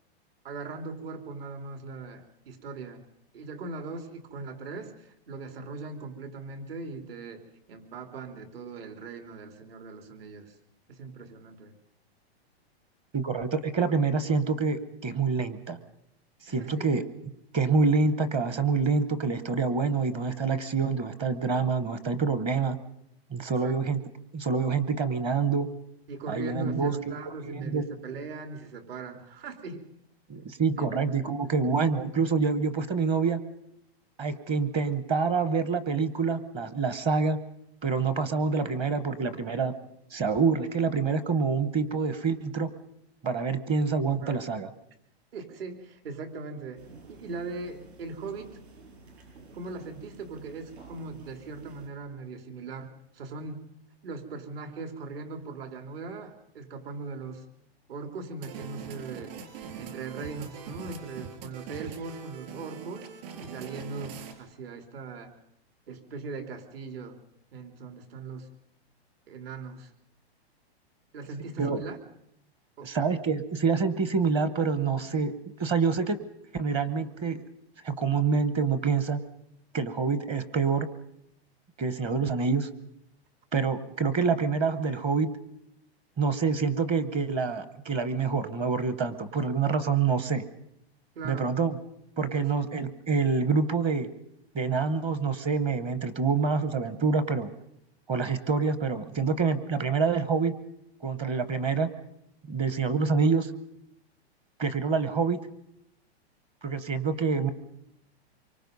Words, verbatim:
agarrando cuerpo nada más la historia. Y ya con la dos y con la tres lo desarrollan completamente y te empapan de todo el reino del Señor de los Anillos. Es impresionante. Incorrecto. Es que la primera siento que, que es muy lenta. Siento que, que es muy lenta, que avanza muy lento, que la historia, bueno, y dónde está la acción, dónde está el drama, dónde está el problema. Solo veo gente, solo veo gente caminando, y ahí en el bosque, corriendo. Y se pelean y se separan. Sí. Sí, correcto. Y como que, bueno, incluso yo, yo he puesto a mi novia a que intentara ver la película, la, la saga, pero no pasamos de la primera porque la primera se aburre. Es que la primera es como un tipo de filtro para ver quién se aguanta la saga. Sí, exactamente. Y la de El Hobbit, ¿cómo la sentiste? Porque es como de cierta manera medio similar. O sea, son los personajes corriendo por la llanura, escapando de los orcos y metiéndose entre reinos, ¿no? Entre, con los elfos, con los orcos, y saliendo hacia esta especie de castillo en donde están los enanos. ¿La sentiste sí, pero, similar? Sabes que sí la sentí similar, pero no sé. O sea, yo sé que generalmente, comúnmente uno piensa que El Hobbit es peor que El Señor de los Anillos, pero creo que la primera del Hobbit, no sé, siento que, que, la, que la vi mejor, no me aburrió tanto. Por alguna razón, no sé. Claro. De pronto, porque no, el, el grupo de, de enanos, no sé, me, me entretuvo más sus aventuras, pero, o las historias, pero siento que me, la primera del Hobbit contra la primera del Señor de los Anillos, prefiero la del Hobbit, porque siento que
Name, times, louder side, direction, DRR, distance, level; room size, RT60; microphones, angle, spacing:
voice 1, 0.4-3.0 3.3-10.6 10.9-11.8 16.5-16.9 23.5-23.8 26.1-29.9 30.8-31.0 31.2-31.6 44.2-44.4 45.3-46.8 47.1-48.6 49.5-53.6 54.0-57.4 57.9-59.4 59.8-65.3 65.9-67.2 67.5-68.5 69.3-69.9 71.1-72.0 72.8-72.9 91.2-91.5 92.3-92.5, right 4 dB, 60° right, 6 dB, 3.7 m, -40 dB
voice 2, 13.1-15.8 16.5-17.0 17.5-22.8 23.3-24.0 24.3-25.7 26.3-27.2 27.5-27.8 30.3-33.4 34.2-37.4 37.8-39.7 40.1-42.7 43.2-44.7 71.6-71.8 72.8-75.3 75.6-76.2 76.5-77.4 77.8-79.2 79.7-80.9 81.8-82.7 83.5-85.3 86.2-90.4 91.2-91.8 92.2-94.1 94.5-97.5 98.1-100.6 101.0-101.9 102.5-103.5 104.6-105.4 106.6-107.5, right 5 dB, 15° right, 13 dB, 0.9 m, -26 dB
Wooden creak, 46.8-51.9, right 3 dB, 80° right, 7.6 m, -51 dB
sound 1, 58.4-64.3, right 6 dB, 40° right, 3.9 m, -42 dB
25.5 x 24.0 x 5.4 m, 0.78 s
supercardioid pair, 170°, 32 cm